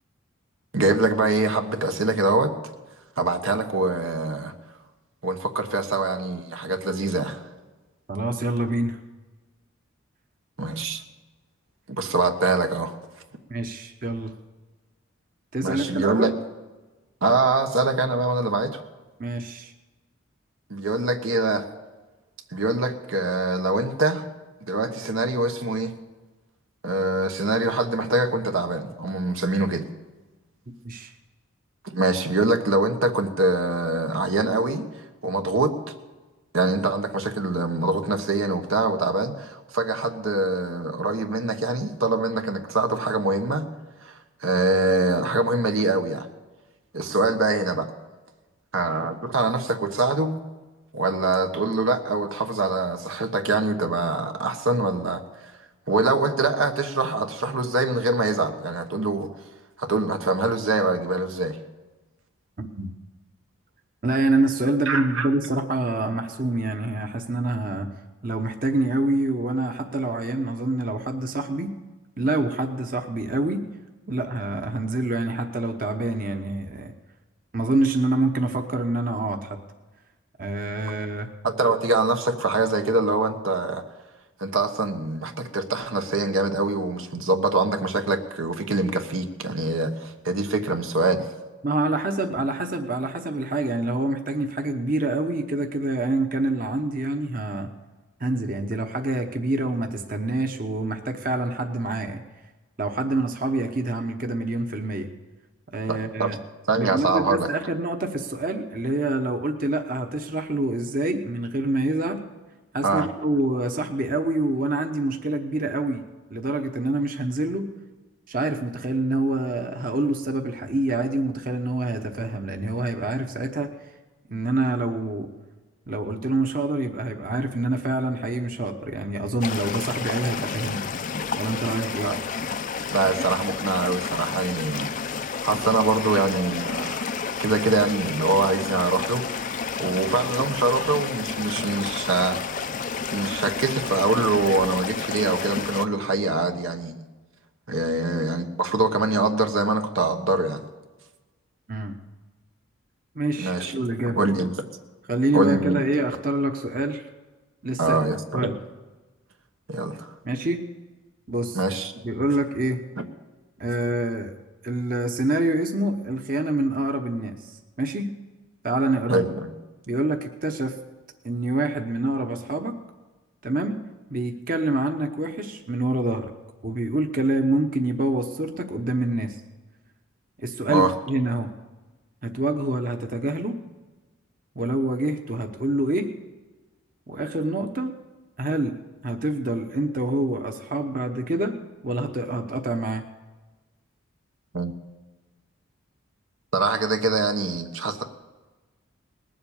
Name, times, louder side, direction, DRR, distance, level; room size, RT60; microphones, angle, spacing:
voice 1, 0.7-2.5 3.2-4.5 5.2-7.4 10.6-11.0 12.0-13.0 15.6-16.3 17.2-18.8 20.7-21.6 22.5-24.2 24.7-25.9 26.8-29.8 31.8-34.9 35.2-35.7 36.5-43.7 44.0-46.3 46.9-47.9 48.7-50.3 50.9-55.2 55.9-59.3 59.8-61.6 64.9-65.3 81.4-83.8 84.4-91.3 105.9-106.4 106.7-107.5 112.8-113.1 132.0-132.2 132.9-134.9 135.4-137.0 137.4-139.5 139.8-142.4 143.1-147.0 147.7-150.6 153.4-153.8 154.1-154.7 155.3-155.8 157.8-158.5 159.7-160.1 161.5-161.9 163.0-163.1 169.1-169.5 180.7-180.9 194.5-194.7 196.5-198.0, right 3 dB, 85° right, 6 dB, 1.2 m, -24 dB
voice 2, 8.1-9.0 13.5-14.3 15.5-16.3 19.2-19.7 30.8-31.1 62.6-62.9 64.0-67.9 68.2-71.7 72.2-73.7 74.1-76.9 77.5-79.6 80.4-81.3 91.6-97.7 98.2-102.2 102.8-105.1 105.7-106.4 106.8-112.3 112.7-116.0 116.3-117.7 118.3-123.7 124.3-125.3 125.9-130.8 131.4-132.1 151.7-152.0 153.1-154.2 155.1-157.1 157.6-158.0 158.3-158.6 160.2-160.6 161.3-161.6 162.0-162.8 163.6-164.3 164.6-168.1 168.6-169.2 169.9-170.8 171.2-172.7 173.4-173.8 174.1-176.3 176.6-179.4 180.4-181.5 182.2-183.6 184.6-186.1 187.1-188.0 188.4-191.5 191.8-193.1, right 2 dB, 45° right, 5 dB, 0.9 m, -26 dB
sound 1, 129.4-145.9, left 5 dB, 40° left, 0.4 m, -30 dB
19.5 x 7.7 x 7.1 m, 1.2 s
head